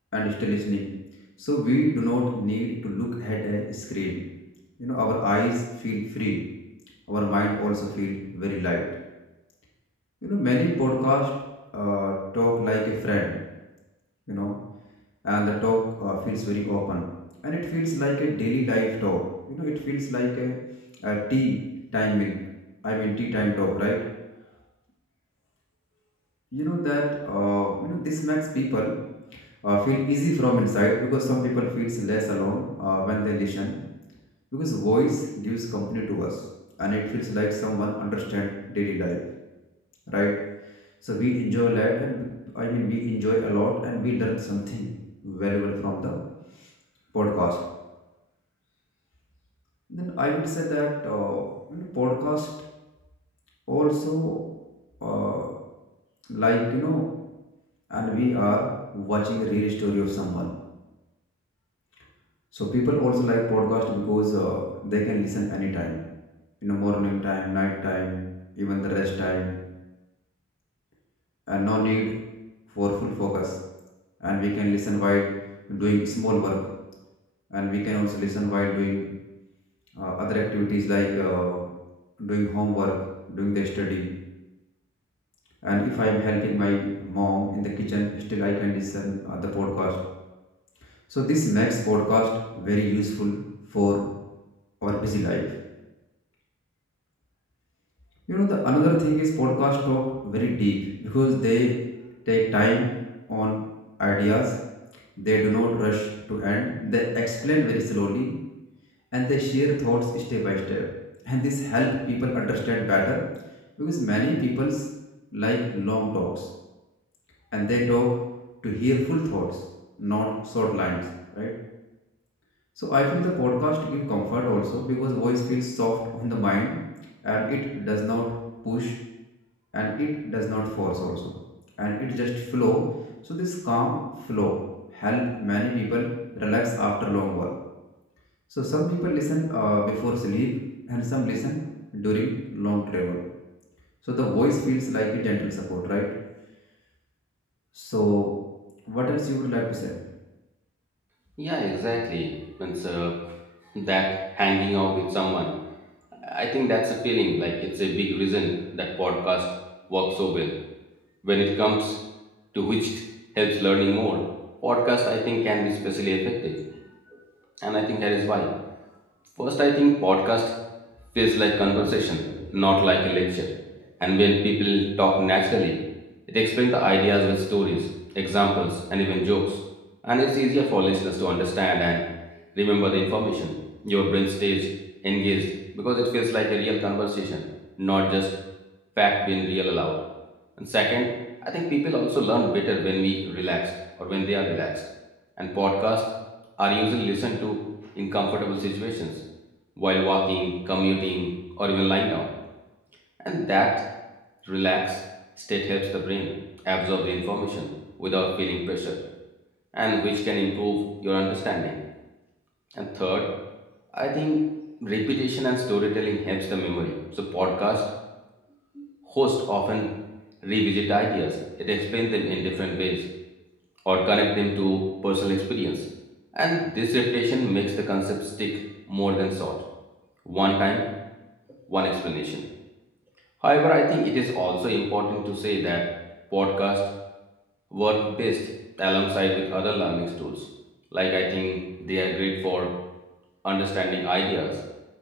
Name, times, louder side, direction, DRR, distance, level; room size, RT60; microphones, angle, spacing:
voice 1, 0.1-0.9 1.4-4.2 4.8-6.4 7.1-8.9 10.2-11.3 11.7-13.4 14.3-14.6 15.2-17.1 17.4-19.2 19.5-20.6 21.0-21.6 21.9-22.4 22.8-24.0 26.5-28.9 29.6-33.8 34.5-36.4 36.8-39.2 40.1-40.3 41.0-42.3 42.5-44.9 45.2-46.2 47.1-47.6 49.9-52.5 53.7-54.4 55.0-55.5 56.3-57.1 57.9-60.5 62.5-66.0 66.6-68.3 68.6-69.6 71.5-72.1 72.7-73.6 74.2-75.3 75.7-76.6 77.5-79.1 79.9-81.6 82.2-83.0 83.3-84.1 85.6-90.0 91.1-93.4 93.7-94.1 94.8-95.6 98.3-101.8 102.3-102.9 103.3-103.7 104.0-104.6 105.2-108.4 109.1-110.8 111.2-113.2 113.8-114.8 115.3-116.5 117.5-118.2 118.6-119.6 120.0-121.0 121.3-121.5 122.8-126.8 127.2-128.2 128.6-128.9 129.7-131.3 131.8-132.8 133.2-134.6 134.9-136.1 136.3-137.5 138.6-140.5 140.9-141.6 141.9-143.2 144.1-146.1 147.7-148.3 148.9-150.0, left 1 dB, 70° left, -4 dB, 1.4 m, -25 dB
voice 2, 151.4-152.3 152.6-153.2 153.7-155.5 156.2-159.4 159.9-160.5 161.2-162.0 162.5-163.0 163.3-164.2 164.6-166.6 167.6-168.5 169.4-170.5 171.1-173.5 174.0-175.7 176.3-177.9 178.1-179.6 180.0-182.0 182.6-183.5 183.8-184.7 185.0-185.5 185.7-187.4 187.8-188.3 189.0-190.0 190.7-191.1 191.5-193.7 194.0-194.8 195.4-196.0 196.6-197.6 197.9-199.2 199.8-201.3 201.6-202.3 203.2-203.7 204.5-205.0 205.5-206.3 206.6-207.7 208.0-209.0 209.7-211.8 212.7-213.3 213.9-214.4 214.8-217.8 218.7-219.9 220.4-223.0 223.8-225.8 226.4-228.5 228.9-229.5 230.3-230.8 231.7-232.4 233.4-235.9 236.3-236.8 237.7-238.4 238.8-240.5 240.9-242.7 243.4-244.6, equal, 10° right, -2 dB, 1.4 m, -24 dB
8.7 x 4.2 x 4.7 m, 1.0 s
head